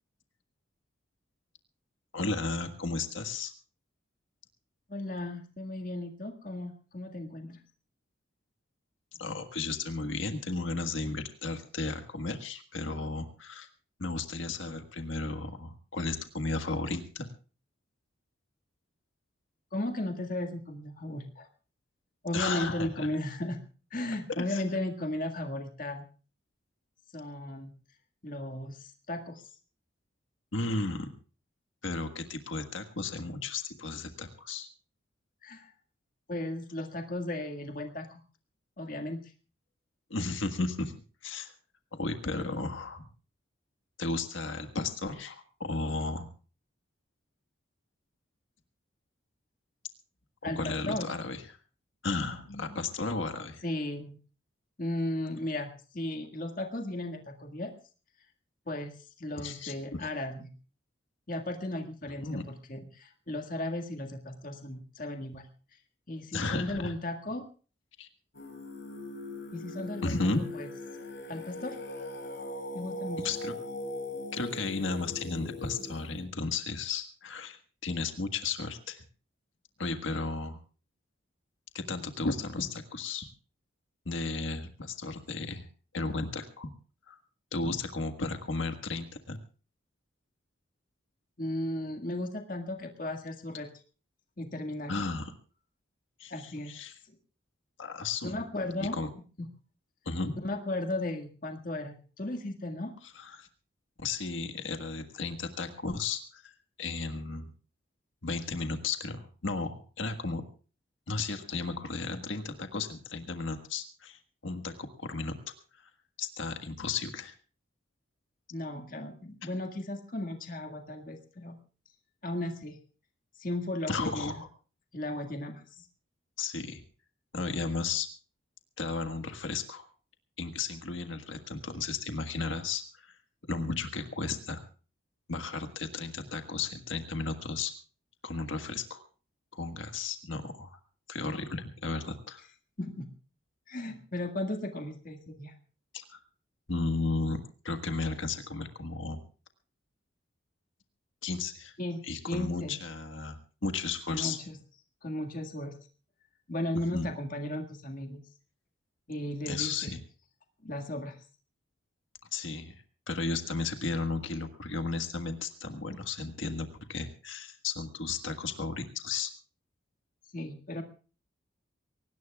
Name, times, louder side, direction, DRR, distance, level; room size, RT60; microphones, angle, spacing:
voice 1, 2.1-3.5 9.2-13.7 14.0-17.3 22.3-23.1 24.4-24.6 30.5-31.1 31.8-34.7 40.1-40.9 41.2-41.5 41.9-43.1 44.0-46.3 50.4-51.4 52.0-53.6 59.4-60.0 62.2-62.4 66.3-66.9 68.0-68.1 70.0-70.4 73.2-73.5 74.3-79.0 79.8-80.6 81.7-83.3 84.0-85.6 85.9-86.7 87.1-87.2 87.5-89.4 94.9-95.3 96.2-96.9 97.8-98.4 98.8-99.1 100.0-100.3 103.0-103.5 104.0-106.4 106.8-107.5 108.2-110.4 111.1-115.4 116.2-117.3 123.9-124.5 126.4-126.8 127.3-128.1 128.8-129.9 130.4-133.1 133.5-134.6 135.3-137.7 138.2-139.0 139.5-140.8 141.1-142.4 145.9-146.2 146.7-147.4 147.6-149.2 151.2-151.8 152.0-154.4 156.9-157.1 159.5-160.0 162.3-162.7 163.1-169.3, left 3 dB, 80° left, 6 dB, 1.6 m, -34 dB
voice 2, 4.9-7.6 19.7-21.5 22.2-23.6 23.9-26.1 27.1-27.7 28.2-29.4 35.4-35.7 36.3-38.2 38.8-39.2 50.4-51.1 53.6-54.2 54.8-57.7 58.7-58.9 59.2-60.5 61.3-65.5 66.1-67.5 69.5-70.2 70.5-70.7 71.3-71.8 72.7-73.2 91.4-93.7 94.4-94.9 96.3-96.8 98.2-98.9 99.4-99.5 100.4-102.9 118.5-121.6 122.2-122.8 123.4-124.4 124.9-125.9 142.8-143.1 143.7-145.5 151.8-152.8 154.1-154.6 155.0-155.7 156.5-158.2 159.1-159.9 160.6-161.2 170.3-170.8, left 1 dB, 45° left, 5 dB, 1.8 m, -35 dB
Singing, 68.3-76.2, left 1 dB, 60° left, 4.5 m, -40 dB
23.5 x 19.0 x 2.4 m, 0.37 s
head